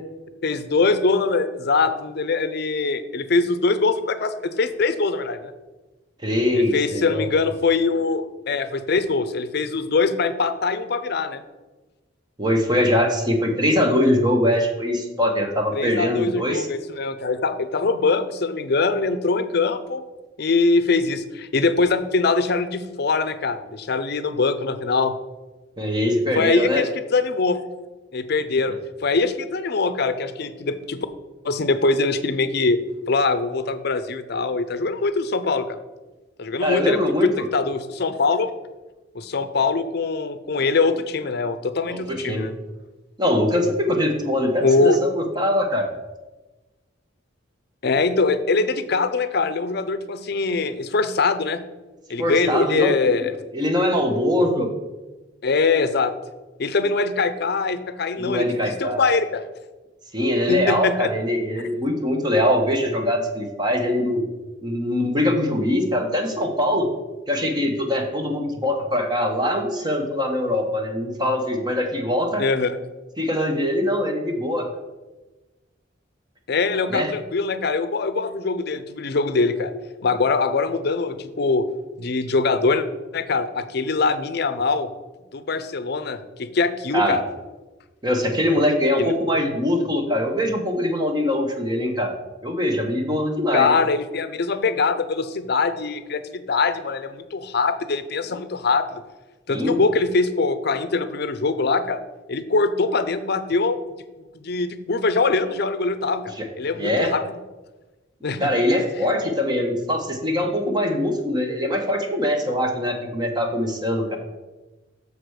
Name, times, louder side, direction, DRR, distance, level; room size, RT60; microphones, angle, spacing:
voice 1, 0.4-5.5 6.5-11.4 15.7-20.0 20.4-25.1 26.4-27.6 28.1-28.7 29.0-31.1 31.4-32.8 33.1-35.8 36.4-38.5 39.1-42.5 44.6-45.0 47.8-51.6 52.1-53.3 55.4-56.1 56.6-59.4 60.5-61.1 72.4-72.8 76.5-79.7 80.0-81.6 82.0-82.9 83.1-84.9 85.3-87.2 89.0-89.1 93.5-98.9 99.5-102.0 102.3-103.8 104.4-107.2 108.2-108.5, left 4 dB, 55° left, 12 dB, 0.6 m, -22 dB
voice 2, 6.2-7.3 12.4-16.7 25.8-26.8 36.6-37.4 41.9-42.5 43.2-45.9 52.2-53.2 53.5-54.7 58.2-59.0 60.1-64.2 64.6-66.9 67.3-72.4 73.2-74.6 76.9-77.1 86.9-87.2 88.0-92.1 92.4-93.8 99.5-99.8 106.4-106.5 106.8-107.1 108.4-114.2, left 1 dB, 20° right, 3 dB, 1.0 m, -22 dB
6.8 x 4.9 x 6.3 m, 1.1 s
head